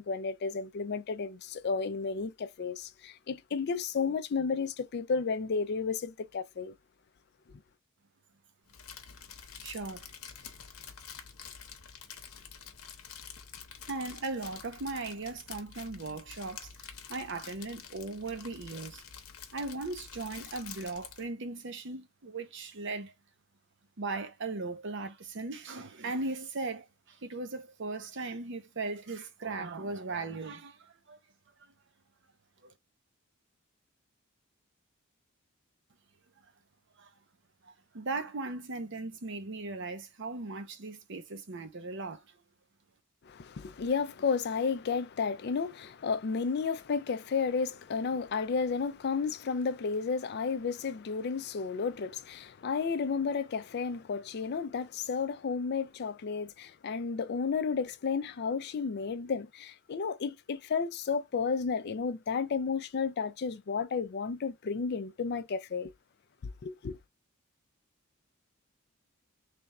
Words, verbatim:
when it is implemented in s- uh, in many cafes. It it gives so much memories to people when they revisit the cafe. Sure. And a lot of my ideas come from workshops I attended over the years. I once joined a block printing session which led by a local artisan, and he said it was the first time he felt his craft was valued. That one sentence made me realize how much these spaces matter a lot. Yeah, of course, I get that. You know, uh, many of my cafe ideas, you know, ideas, you know, comes from the places I visit during solo trips. I remember a cafe in Kochi, you know, that served homemade chocolates, and the owner would explain how she made them. You know, it it felt so personal. You know, that emotional touch is what I want to bring into my cafe.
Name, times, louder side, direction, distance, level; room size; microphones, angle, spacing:
voice 1, 0.0-6.7 43.3-65.9 66.6-67.0, left 5 dB, 50° left, 0.4 m, -32 dB
Crumpling crinkling, 8.7-21.3, left 7 dB, 85° left, 0.8 m, -48 dB
voice 2, 9.6-10.1 13.8-16.7 17.1-19.0 19.5-23.1 24.0-31.2 32.6-32.7 37.0-37.1 37.6-42.2, right 3 dB, 60° right, 0.7 m, -38 dB
3.4 x 2.4 x 4.1 m
head